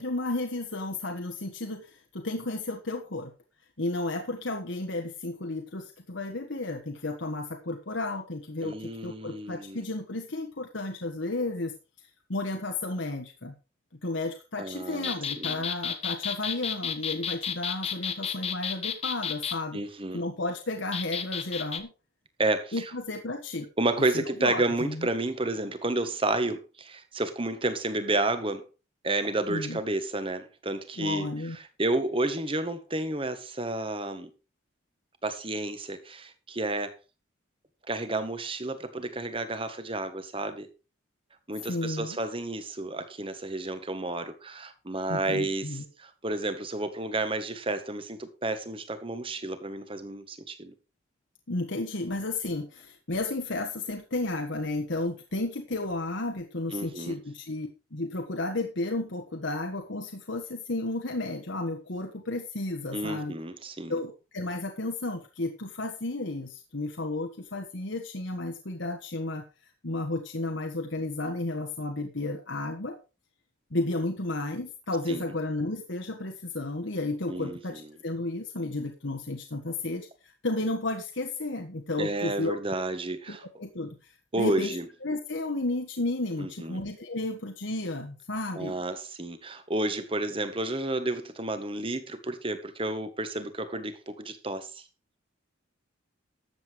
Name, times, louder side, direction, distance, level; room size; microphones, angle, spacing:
voice 1, 0.0-3.3 3.8-11.7 12.3-13.5 14.0-19.8 20.1-21.9 22.7-23.7 24.1-25.1 29.5-29.8 31.0-31.6 41.7-42.2 45.1-45.8 51.5-63.3 63.9-73.0 73.7-82.6 83.3-84.8 85.0-88.8, left 2 dB, 70° left, 1.5 m, -33 dB
voice 2, 8.6-9.8 14.6-15.1 15.4-15.6 19.7-20.2 22.4-22.8 23.8-28.6 29.0-34.3 35.2-37.0 37.9-40.7 41.5-45.7 46.0-50.7 56.7-57.2 62.9-64.0 75.1-75.2 77.3-77.9 82.0-83.4 84.3-84.8 86.4-86.8 88.5-94.8, right 2 dB, 25° right, 1.6 m, -31 dB
sound 1, 15.0-19.6 20.9-21.8, left 7 dB, 30° left, 1.3 m, -32 dB
13.0 x 8.2 x 4.7 m
head